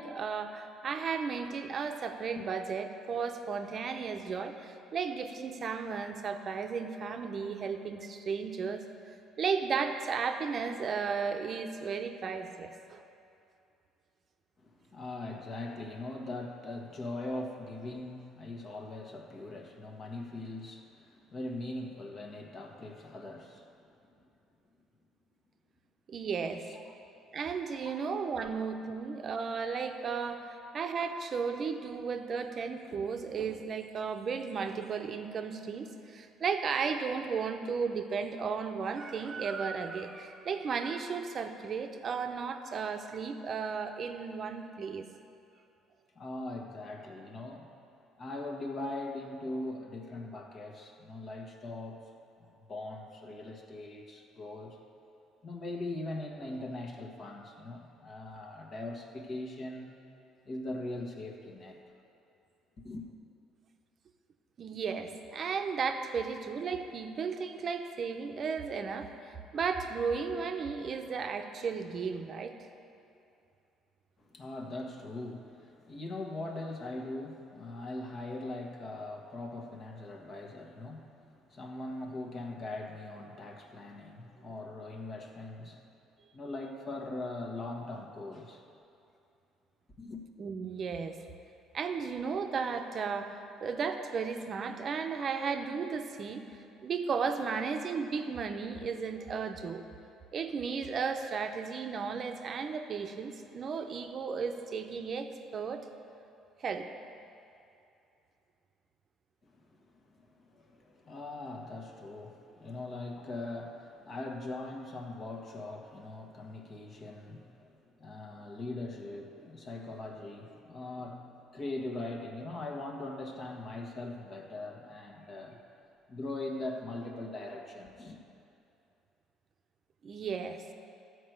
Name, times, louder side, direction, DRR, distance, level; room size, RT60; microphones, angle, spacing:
voice 1, 0.0-13.0 26.1-26.7 27.3-45.0 64.6-72.5 90.4-91.2 91.7-96.4 96.8-99.8 100.3-105.8 106.6-106.9 130.0-130.6, right 5 dB, 45° right, 6 dB, 0.8 m, -34 dB
voice 2, 14.6-23.7 26.7-26.9 27.8-28.0 28.4-28.5 30.6-30.7 46.1-47.7 48.2-52.0 52.4-54.8 55.4-59.9 60.4-61.8 62.8-63.1 74.2-85.8 86.3-88.6 90.0-90.2 109.4-125.6 126.1-128.2, left 2 dB, 40° left, 1 dB, 1.4 m, -41 dB
13.0 x 4.7 x 8.0 m, 2.7 s
cardioid pair, 105°, 0 cm